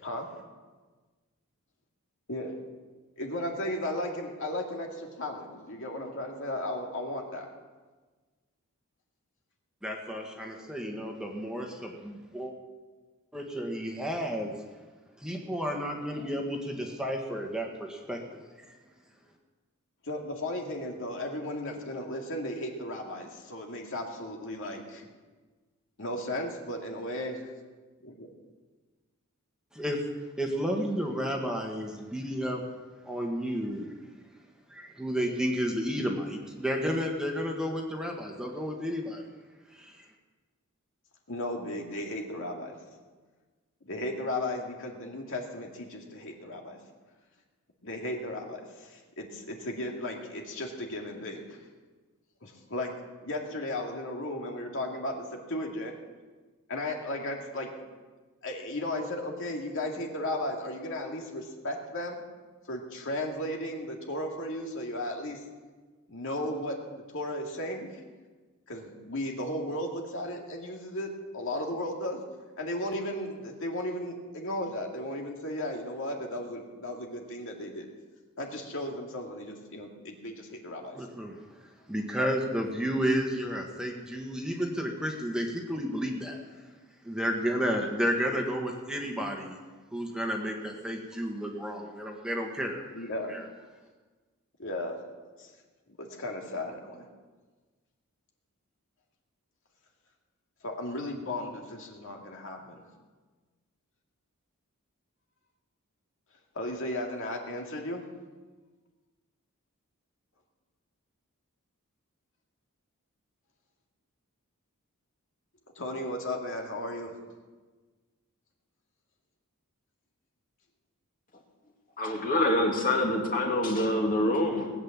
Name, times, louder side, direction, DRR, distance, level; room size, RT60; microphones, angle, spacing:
voice 1, 3.2-7.5 20.0-25.1 26.0-27.5 28.0-28.3 41.3-42.8 43.8-46.8 47.8-51.6 52.4-52.9 53.2-55.9 56.7-57.7 58.4-62.2 62.7-65.4 66.1-67.9 68.7-72.2 72.6-77.9 78.4-81.0 92.9-93.4 94.6-95.0 95.4-95.5 96.0-97.0 100.6-102.8 106.5-108.1 115.8-117.2, left 1 dB, 60° left, 1 dB, 2.3 m, -35 dB
voice 2, 9.8-12.5 13.3-14.6 15.2-18.2 18.6-18.8 29.7-30.1 30.4-32.6 33.0-34.0 34.7-39.3 39.7-40.1 81.0-86.4 87.0-89.6 89.9-93.5, equal, 5° right, 1 dB, 1.5 m, -32 dB
voice 3, 122.0-124.7, left 1 dB, 40° left, 1 dB, 2.4 m, -26 dB
19.5 x 8.9 x 7.4 m, 1.4 s
head